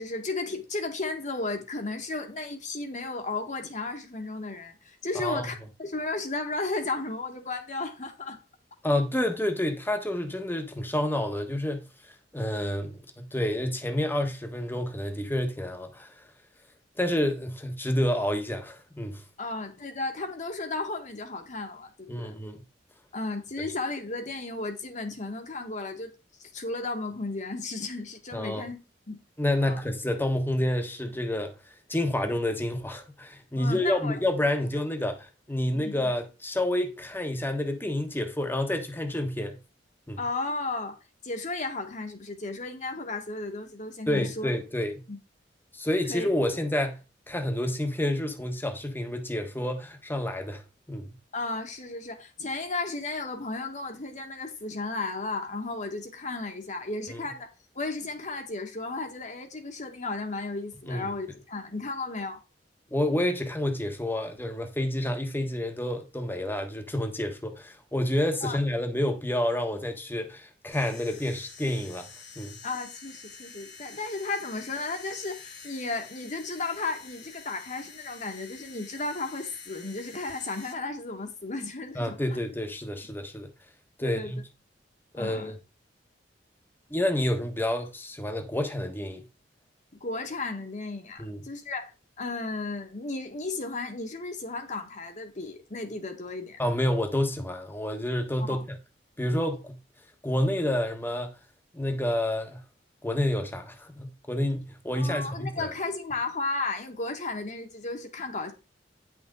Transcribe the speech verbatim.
就是这个片这个片子，我可能是那一批没有熬过前二十分钟的人，就是我看哦，二十分钟实在不知道他在讲什么，我就关掉了。啊，对对对，他就是真的是挺烧脑的，就是，嗯、对，前面二十分钟可能的确是挺难熬，但是值得熬一下。嗯嗯，对的，他们都说到后面就好看了嘛，对不对？嗯嗯，嗯，其实小李子的电影我基本全都看过了，就除了《盗梦空间》是真是真没哦，看。那那可惜了，《盗梦空间》是这个精华中的精华，你就嗯，那我要不要不然你就那个你那个稍微看一下那个电影解说，然后再去看正片。嗯，哦，解说也好看，是不是？解说应该会把所有的东西都先跟你对说。对对，嗯，所以可以。其实我现在看很多新片是从小视频什么解说上来的。嗯嗯，是是是，前一段时间有个朋友跟我推荐那个《死神来了》，然后我就去看了一下，也是看嗯的，我也是先看了解说，后来觉得哎这个设定好像蛮有意思的，然后嗯，我就去看了。你看过没有？我我也只看过解说，就什么飞机上一飞机人都都没了，就是这种解说。我觉得《死神来了》没有必要让我再去看那个电视电影了。嗯啊，确实确实，但但是他怎么说呢？他就是你你就知道他，你这个打开是那种感觉，就是你知道他会死，你就是看看想看看他是怎么死的，就是那啊，种。对对对，是的，是的，是的，对，对对，嗯，嗯，你那你有什么比较喜欢的国产的电影？国产的电影啊，嗯，就是，嗯，你你喜欢，你是不是喜欢港台的比内地的多一点？哦，没有，我都喜欢，我就是都都看。比如说国国内的什么那个国内有啥？国内我一下想哦，不起来。那个开心麻花啊，因为国产的电视剧就是看搞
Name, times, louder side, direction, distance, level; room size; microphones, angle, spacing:
voice 1, 0.0-8.4 19.4-22.3 23.1-26.1 26.4-28.8 29.1-29.2 29.6-29.8 33.6-34.2 35.7-36.0 40.2-41.0 41.2-44.5 45.1-45.2 46.1-46.6 51.3-57.5 57.8-62.4 68.4-68.6 72.6-82.2 84.0-84.3 85.2-85.5 90.0-96.6 98.4-98.6 105.0-108.5, left 3 dB, 45° left, 1.7 m, -34 dB
voice 2, 5.1-5.5 8.8-11.9 12.3-16.2 17.0-19.2 22.1-22.6 28.3-28.7 29.4-31.5 31.9-39.6 40.1-40.2 44.1-45.0 45.7-47.0 47.3-50.6 50.9-51.1 57.1-57.2 60.9-61.1 62.9-72.1 72.3-72.6 81.9-83.5 84.0-84.4 85.1-85.5 86.9-89.2 91.2-91.4 96.6-98.8 99.2-99.8 100.2-101.3 101.7-102.6 103.0-105.7, left 1 dB, 10° left, 1.4 m, -29 dB
sound 1, 70.7-80.7, left 5 dB, 65° left, 2.6 m, -48 dB
10.0 x 6.1 x 3.9 m
head